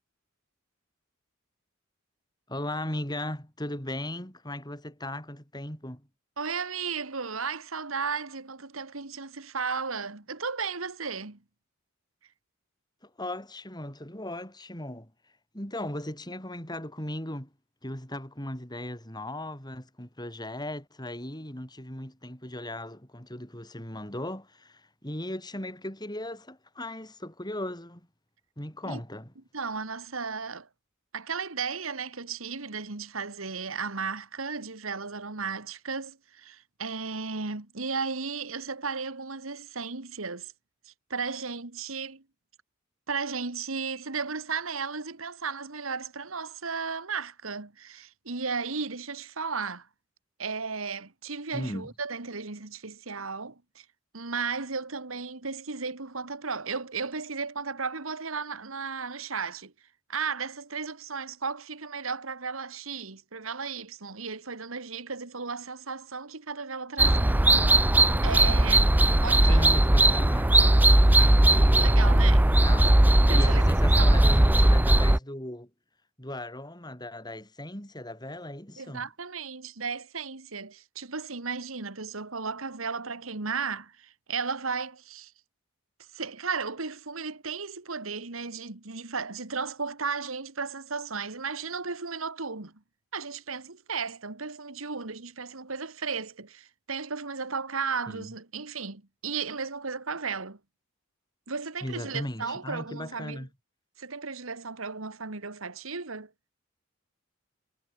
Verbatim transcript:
Olá, amiga, tudo bem? Como é que você tá? Quanto tempo? Oi, amigo! Ai, que saudade! Quanto tempo que a gente não se fala? Eu tô bem, e você? Tô ótimo, tudo ótimo. Então, você tinha comentado comigo que você estava com umas ideias novas, com um projeto aí, e não tive muito tempo de olhar o conteúdo que você me mandou, e eu te chamei porque eu queria saber mais, tô curioso. Me conta. Então, a nossa. Aquela ideia, né, que eu tive da gente fazer a marca de velas aromáticas. é, E aí eu separei algumas essências pra gente. Pra gente se debruçar nelas e pensar nas melhores para nossa marca. E aí, deixa eu te falar, é, tive Hum, ajuda da inteligência artificial, mas eu também pesquisei por conta própria. Eu, eu pesquisei por conta própria e botei lá na, na- no chat. Ah, dessas três opções, qual que fica melhor para vela X, para vela Y? E ele foi dando as dicas e falou a sensação que cada vela trazia. É, ok, muito legal. legal, né? E Essa essa sensação é sensação. transmitida através do, do aroma, da, da essência da vela, é isso? Exatamente, da essência. Tipo assim, imagina, a pessoa coloca a vela para queimar, ela vai. ser- Cara, o perfume ele tem esse poder, né, de, de, fa- de transportar a gente para sensações. Imagina um perfume noturno. A gente pensa em festa, um perfume diurno, a gente pensa em uma coisa fresca. Tem os perfumes atalcados, Sim, enfim. E a mesma coisa com a vela. Você tem exatamente. predileção para Ai, que alguma família? bacana. Você tem predileção para alguma família olfativa?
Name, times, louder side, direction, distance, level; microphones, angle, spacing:
voice 1, 2.5-6.1 13.0-15.1 15.5-17.5 17.8-28.1 28.6-29.3 51.5-51.9 69.4-70.6 72.6-73.0 73.3-75.7 76.2-79.1 98.1-98.3 101.8-103.5, left 1 dB, 20° left, 7.9 m, -37 dB
voice 2, 6.4-11.4 28.9-29.0 29.5-30.7 31.1-40.5 40.9-42.2 43.1-49.9 50.4-53.9 54.1-59.7 60.1-67.4 68.2-68.9 69.2-69.6 71.4-72.6 73.3-73.6 74.0-74.2 78.8-85.3 86.1-92.7 93.1-100.6 101.5-103.4 104.0-106.3, right 5 dB, 85° right, 1.9 m, -35 dB
sound 1, 67.0-75.2, right 1 dB, 10° right, 0.5 m, -19 dB
head